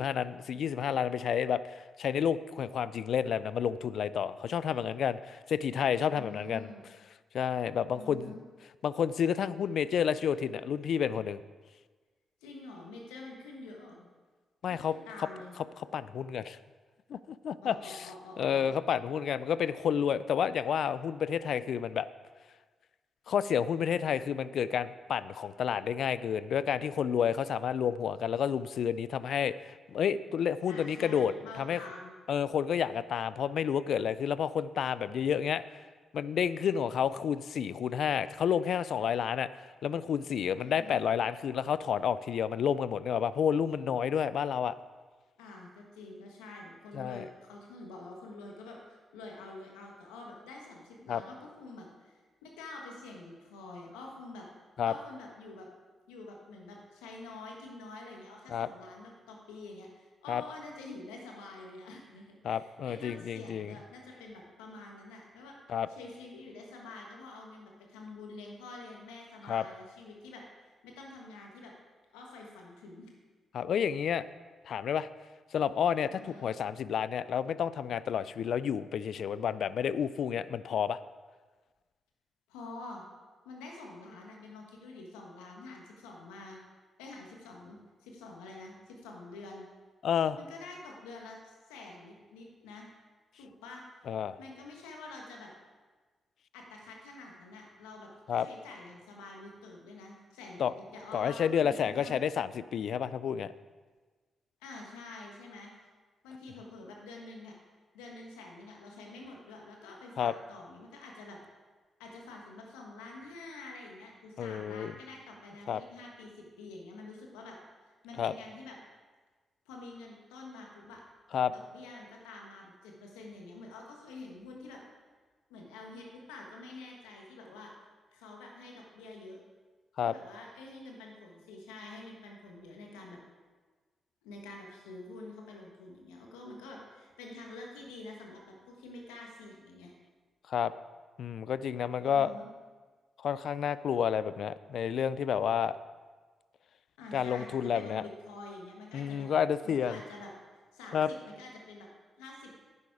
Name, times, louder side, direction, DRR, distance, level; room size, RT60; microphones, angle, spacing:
voice 1, 0.0-6.7 7.3-8.3 8.8-11.4 14.6-15.0 15.8-16.6 17.1-18.1 18.4-22.1 23.3-31.8 32.3-35.6 36.1-39.5 39.8-44.8 46.9-47.3 51.1-51.2 54.8-54.9 58.5-58.7 60.3-60.4 62.4-63.8 65.7-65.9 69.5-69.7 73.5-74.3 74.7-75.1 75.5-81.0 90.0-90.4 94.1-94.4 98.3-98.5 100.6-100.7 101.1-103.5 110.2-110.3 114.4-114.9 115.7-115.8 118.2-118.3 121.3-121.5 130.0-130.1 140.5-140.7 141.2-142.3 143.2-145.7 147.1-148.0 148.9-150.0 150.9-151.1, left 8 dB, 70° left, 16 dB, 0.3 m, -30 dB
voice 2, 6.1-6.8 7.9-8.4 12.4-14.1 14.7-15.5 17.6-18.7 30.7-32.1 40.6-41.0 45.4-54.5 54.8-55.7 56.1-65.6 65.9-70.4 70.8-71.7 72.1-73.1 76.1-76.5 82.5-83.0 83.4-86.6 87.0-89.7 90.3-92.9 93.3-93.8 94.4-95.5 96.5-102.2 104.6-105.7 106.2-107.5 107.9-111.4 112.0-116.3 116.6-117.6 118.0-118.8 119.7-121.0 121.5-124.8 125.5-127.7 128.1-129.4 130.1-133.2 134.2-139.9 142.0-142.5 147.0-149.3 149.6-150.3 150.7-151.9 152.2-152.5, left 3 dB, 90° left, 0 dB, 1.3 m, -47 dB
9.8 x 7.0 x 4.8 m, 1.4 s
hypercardioid pair, 45°, 0 cm